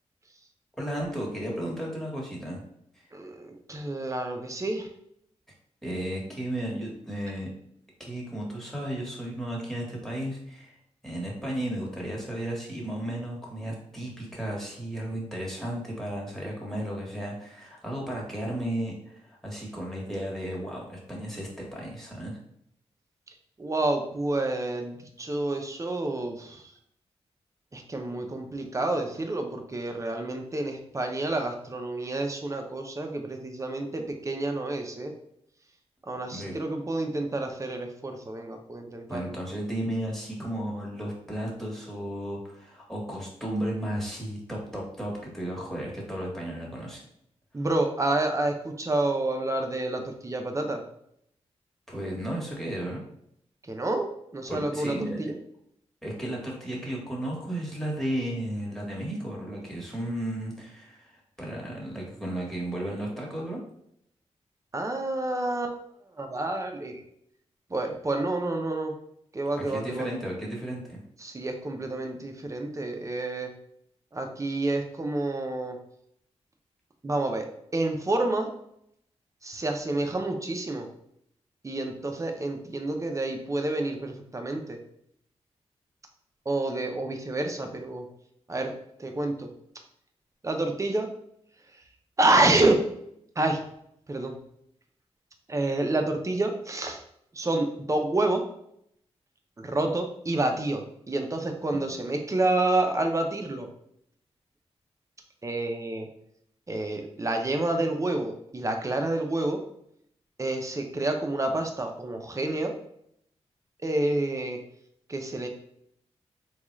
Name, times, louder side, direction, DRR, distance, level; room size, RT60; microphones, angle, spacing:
voice 1, 0.8-2.6 2.9-3.1 5.8-7.5 8.0-10.7 11.0-22.4 36.3-36.5 39.1-47.0 51.9-53.0 54.5-55.2 56.0-63.6 69.6-71.0 95.6-95.7, right 1 dB, 5° left, -3 dB, 1.4 m, -34 dB
voice 2, 3.1-4.9 23.6-26.7 27.7-35.1 36.0-39.4 47.5-50.8 53.6-54.1 54.3-55.4 64.7-65.8 66.2-67.0 67.7-68.9 69.3-70.1 71.2-73.5 74.1-75.8 77.0-77.5 77.7-78.5 79.4-80.9 81.6-84.8 86.5-88.1 88.5-88.7 89.0-89.5 90.4-91.1 91.7-91.8 92.2-92.8 93.4-93.6 94.1-94.4 95.5-97.0 97.3-98.4 99.6-103.7 105.4-106.1 106.7-109.6 110.4-112.7 113.8-114.6 115.1-115.5, right 2 dB, 25° right, 4 dB, 0.6 m, -28 dB
3.6 x 2.3 x 3.1 m, 0.72 s
cardioid pair, 60°, 12 cm